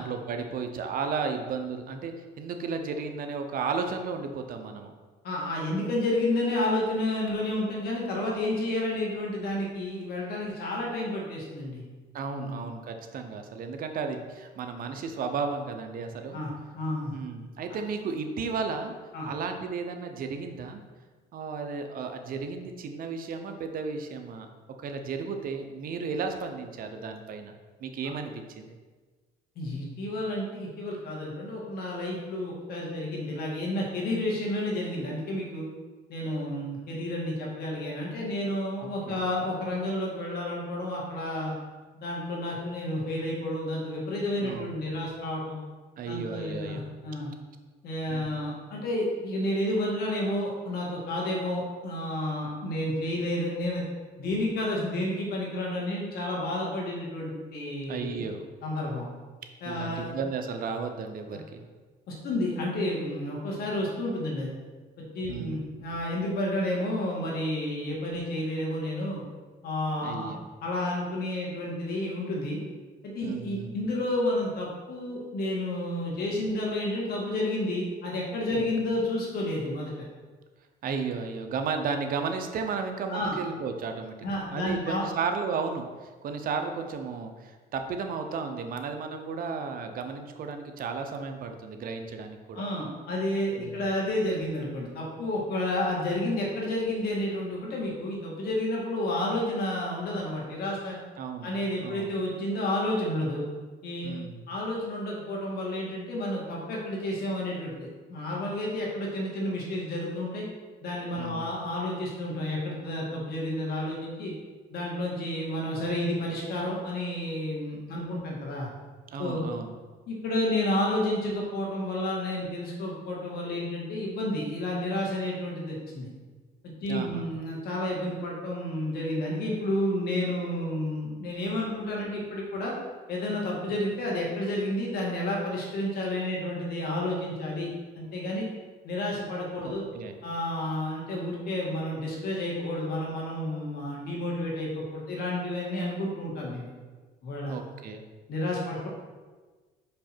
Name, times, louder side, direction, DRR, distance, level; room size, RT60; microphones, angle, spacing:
voice 1, 0.0-4.9 12.1-16.4 17.1-18.9 19.2-20.8 21.3-24.5 24.8-27.5 27.8-28.8 38.8-39.2 44.4-44.7 46.0-46.8 48.1-48.3 57.9-58.4 59.6-61.6 65.3-65.6 70.0-70.4 73.2-73.8 78.6-78.7 80.8-84.2 84.5-92.6 93.6-93.8 101.2-101.5 101.8-102.1 104.0-104.4 111.2-111.5 119.1-119.7 126.9-127.2 139.6-140.2 147.5-148.0, right 5 dB, 55° right, 6 dB, 0.8 m, -34 dB
voice 2, 5.2-11.8 12.4-12.6 16.3-17.1 19.1-19.3 28.0-28.1 29.6-35.7 36.1-41.5 41.9-45.6 46.1-47.3 47.8-53.8 54.2-58.2 58.6-59.1 59.6-60.1 62.1-64.5 65.0-69.2 69.6-70.3 70.6-72.6 73.0-79.9 83.1-83.4 84.2-85.1 92.5-101.0 101.4-103.4 103.8-104.1 104.5-110.5 110.8-114.3 114.7-118.7 119.2-119.5 120.1-126.1 126.8-132.7 133.1-137.7 138.0-138.5 138.8-139.8 140.2-146.7 147.2-147.6 148.3-148.9, left 1 dB, 65° left, -2 dB, 2.1 m, -31 dB
5.7 x 5.3 x 4.4 m, 1.4 s
cardioid pair, 110°, 17 cm